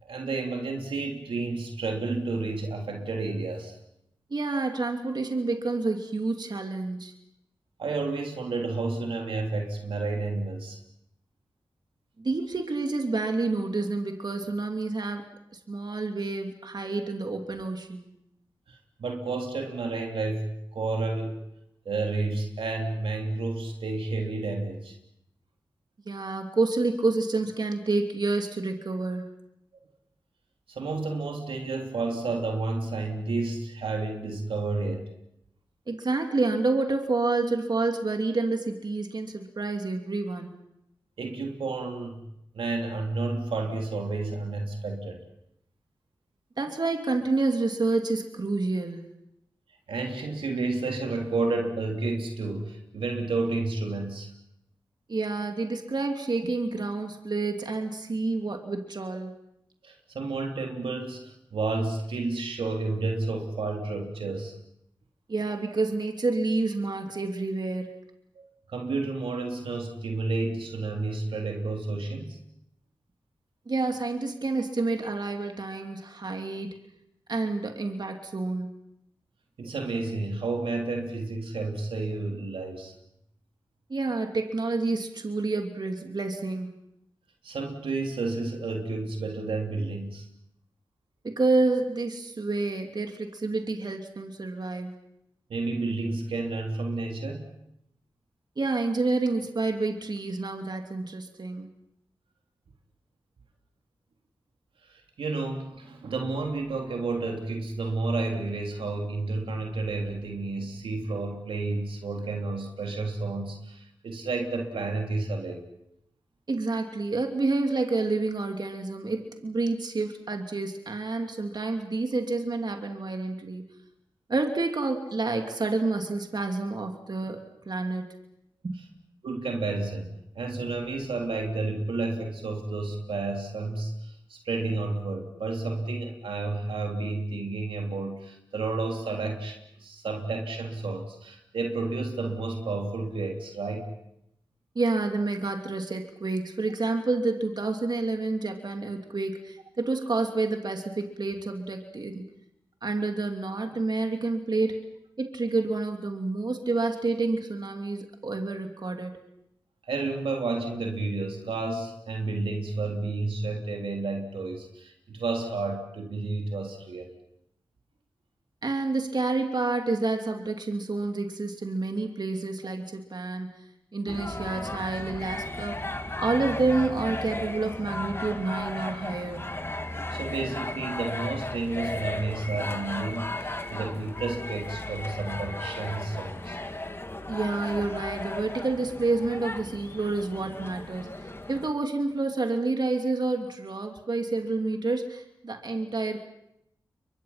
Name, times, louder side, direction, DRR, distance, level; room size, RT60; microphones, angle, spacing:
voice 1, 0.0-3.8 7.8-10.8 18.7-21.4 21.8-25.0 30.7-35.0 41.2-42.3 42.5-45.2 49.9-54.3 59.8-64.5 68.3-72.4 79.6-82.9 87.4-90.3 95.5-97.5 104.8-115.7 129.2-143.9 159.8-167.1 172.6-172.7 180.1-186.6, right 3 dB, 85° right, 2 dB, 3.5 m, -31 dB
voice 2, 4.3-7.1 12.2-15.2 15.5-18.1 26.0-29.3 35.9-40.6 46.6-49.1 55.1-59.3 65.3-67.9 73.7-76.8 77.3-78.7 83.9-86.7 91.2-94.9 98.6-101.7 116.5-123.6 124.3-128.1 128.6-128.8 144.7-152.2 152.8-154.8 155.2-159.1 168.6-173.5 173.9-175.8 176.2-179.5 187.3-191.1 191.5-196.2, right 3 dB, 55° right, 4 dB, 2.8 m, -29 dB
sound 1, 174.1-191.7, left 1 dB, 30° left, 2.6 m, -35 dB
29.5 x 24.0 x 5.9 m, 0.78 s
cardioid pair, 40°, 9 cm